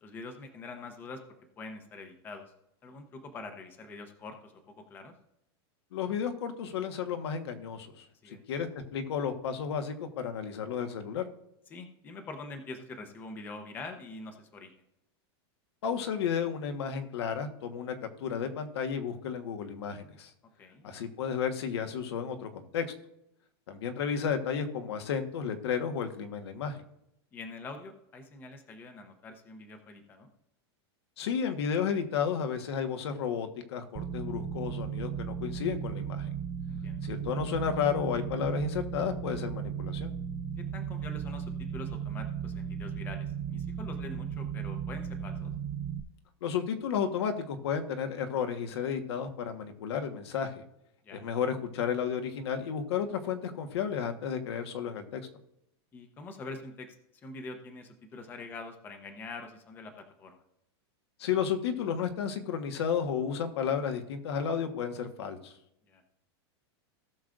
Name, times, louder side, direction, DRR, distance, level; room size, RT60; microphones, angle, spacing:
voice 1, 0.0-1.2 1.6-2.5 2.8-5.1 8.2-8.4 11.7-14.7 20.6-20.8 27.3-30.3 36.7-37.0 40.6-41.4 41.7-45.5 51.0-51.2 55.9-57.0 57.2-60.4 65.9-66.0, left 3 dB, 15° left, 6 dB, 0.8 m, -44 dB
voice 2, 5.9-8.0 8.5-11.2 15.8-20.3 20.8-22.8 23.7-26.8 31.2-36.3 37.0-40.1 46.4-50.6 51.1-55.2 61.2-65.5, left 7 dB, 75° left, 6 dB, 1.4 m, -32 dB
sound 1, 33.9-46.0, right 8 dB, 20° right, 0.3 m, -36 dB
18.0 x 6.3 x 2.6 m, 0.79 s
supercardioid pair, 175°, 14 cm